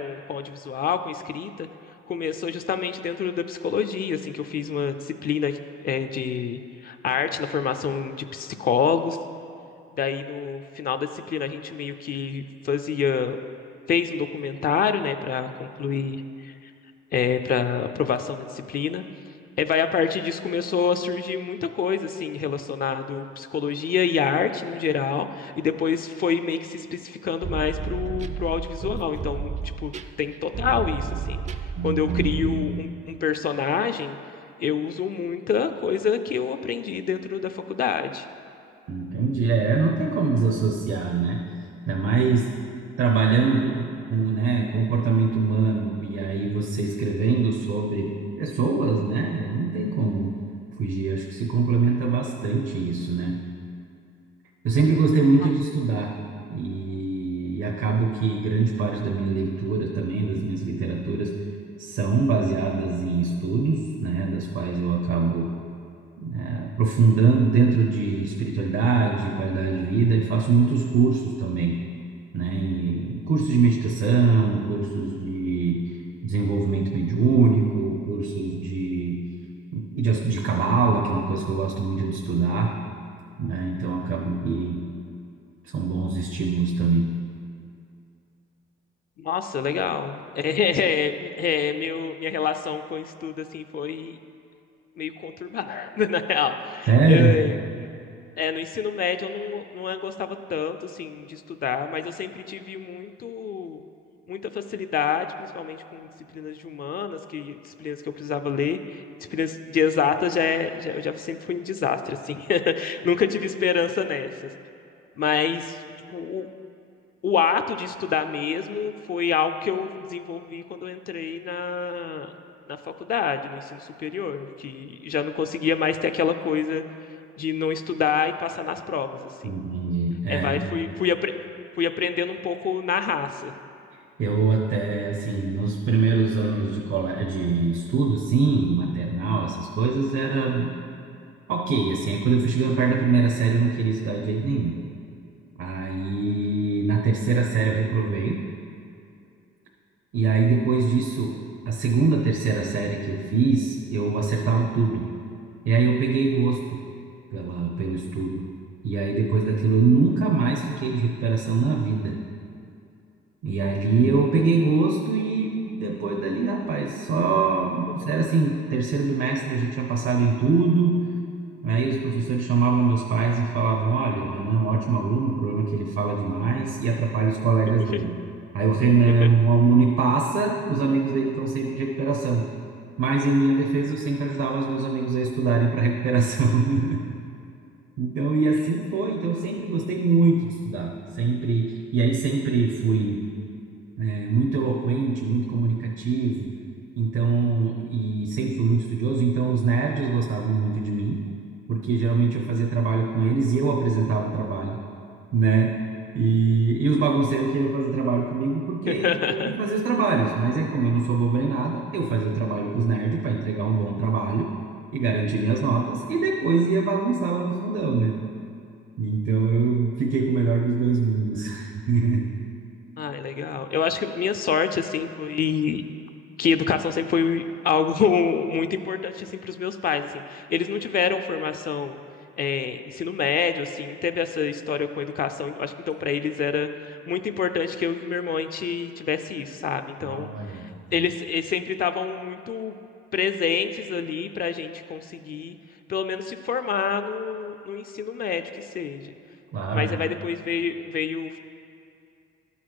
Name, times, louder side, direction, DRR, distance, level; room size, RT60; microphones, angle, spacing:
voice 1, 0.0-1.7 2.1-9.2 9.9-13.4 13.9-16.7 17.1-19.0 19.6-29.9 30.2-34.2 34.6-38.2 55.4-55.5 89.2-94.2 95.0-97.9 98.4-103.8 104.3-109.0 109.3-114.3 115.2-115.8 116.1-116.5 117.2-122.3 122.7-126.8 127.4-129.6 130.3-131.3 131.8-133.5 179.2-179.3 208.9-209.5 223.0-225.8 226.4-232.0 232.4-242.7 243.1-245.5 245.9-249.1 249.7-251.4, left 7 dB, 50° left, 10 dB, 0.5 m, -27 dB
sound 1, 27.4-32.6, right 6 dB, 35° right, 0.4 m, -31 dB
voice 2, 31.8-32.8 38.9-41.4 41.9-42.5 43.0-50.3 50.8-53.4 54.6-56.1 56.5-61.3 61.8-65.5 66.2-71.8 72.3-75.8 76.2-79.2 79.7-82.7 83.4-84.8 85.6-87.1 96.9-97.4 129.4-130.6 134.2-140.8 141.5-144.8 145.6-148.4 150.1-151.4 151.7-155.1 155.6-156.8 157.3-158.5 158.8-162.2 163.4-171.0 171.6-178.1 178.5-182.5 183.0-187.0 188.0-193.2 194.0-196.5 197.0-201.2 201.7-204.8 205.3-205.7 206.1-214.5 214.9-218.2 219.0-222.3 240.0-241.1 249.5-250.0, right 4 dB, 75° right, 0 dB, 0.8 m, -23 dB
12.0 x 4.1 x 4.7 m, 2.5 s
cardioid pair, 90°, 20 cm